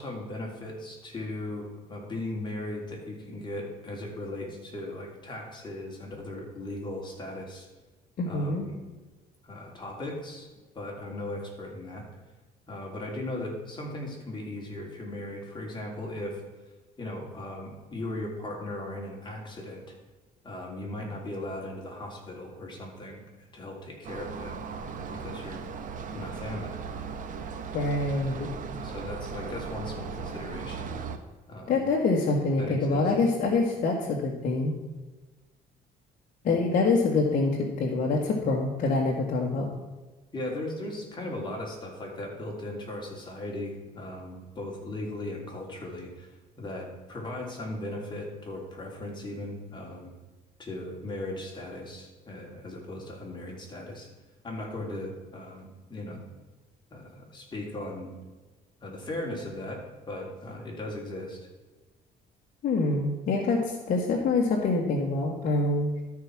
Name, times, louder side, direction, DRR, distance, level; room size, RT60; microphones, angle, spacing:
voice 1, 0.0-7.7 8.2-8.7 9.4-10.5 10.7-12.0 12.7-16.4 17.0-19.8 20.4-23.2 23.5-25.6 26.1-26.8 28.6-30.9 31.5-31.8 32.6-33.1 40.3-50.1 50.6-54.1 54.4-56.2 56.9-58.1 58.8-61.5, left 1 dB, 25° left, -1 dB, 2.9 m, -38 dB
voice 2, 8.2-8.7 27.7-28.5 31.7-34.7 36.4-39.7 62.6-66.0, left 3 dB, 55° left, -2 dB, 1.5 m, -25 dB
sound 1, 24.0-31.2, right 5 dB, 50° right, 1.0 m, -37 dB
12.5 x 4.8 x 5.9 m, 1.2 s
cardioid pair, 110°, 17 cm